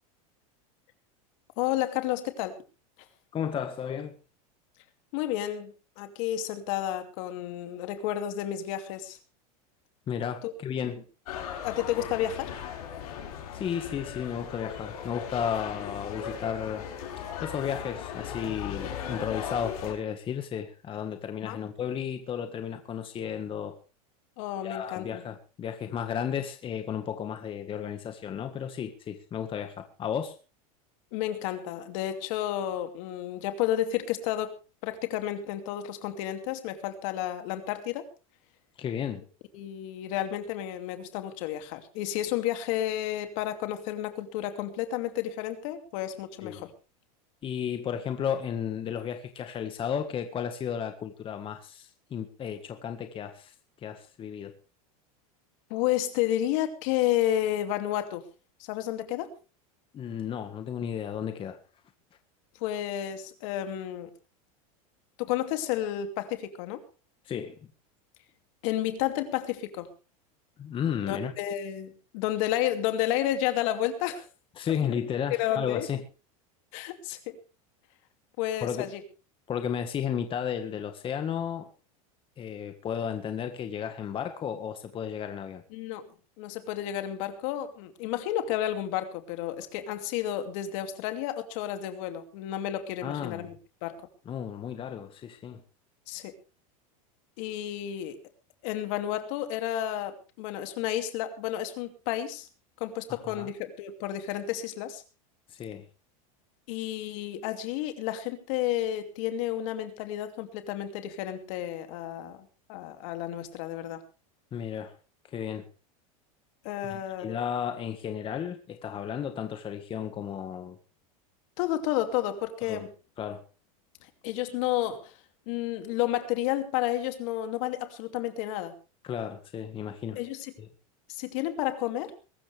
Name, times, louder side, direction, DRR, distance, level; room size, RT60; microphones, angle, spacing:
voice 1, 1.6-2.6 5.1-9.2 10.4-10.5 11.6-12.5 21.4-21.6 24.4-25.2 31.1-34.5 34.8-38.0 39.5-46.7 55.7-58.2 58.6-59.3 62.6-64.1 65.2-66.8 68.6-69.9 71.1-74.3 75.3-75.9 76.7-77.4 78.4-79.0 85.7-86.0 86.4-93.5 93.8-94.0 96.1-96.3 97.4-98.2 98.6-102.5 102.8-105.0 106.7-114.0 116.6-117.4 121.6-122.9 124.0-125.1 125.5-128.7 130.2-130.5 131.1-132.1, left 12 dB, 65° left, 8 dB, 2.7 m, -31 dB
voice 2, 3.3-4.1 10.1-11.0 13.5-16.9 17.4-23.8 24.6-30.4 38.8-39.2 46.4-46.6 47.4-53.5 53.8-54.5 59.9-61.6 67.2-67.5 70.6-71.3 74.6-76.0 78.6-78.9 79.5-81.7 82.4-85.6 93.0-93.5 94.2-95.6 103.1-103.5 105.5-105.8 114.5-115.0 115.3-115.7 116.9-120.8 122.7-122.8 123.2-123.4 129.0-130.2 130.6-130.7, left 8 dB, 30° left, 7 dB, 1.7 m, -33 dB
sound 1, 11.3-19.9, left 8 dB, 80° left, 5.4 m, -38 dB
22.0 x 13.0 x 3.5 m, 0.34 s
supercardioid pair, 130°, 19 cm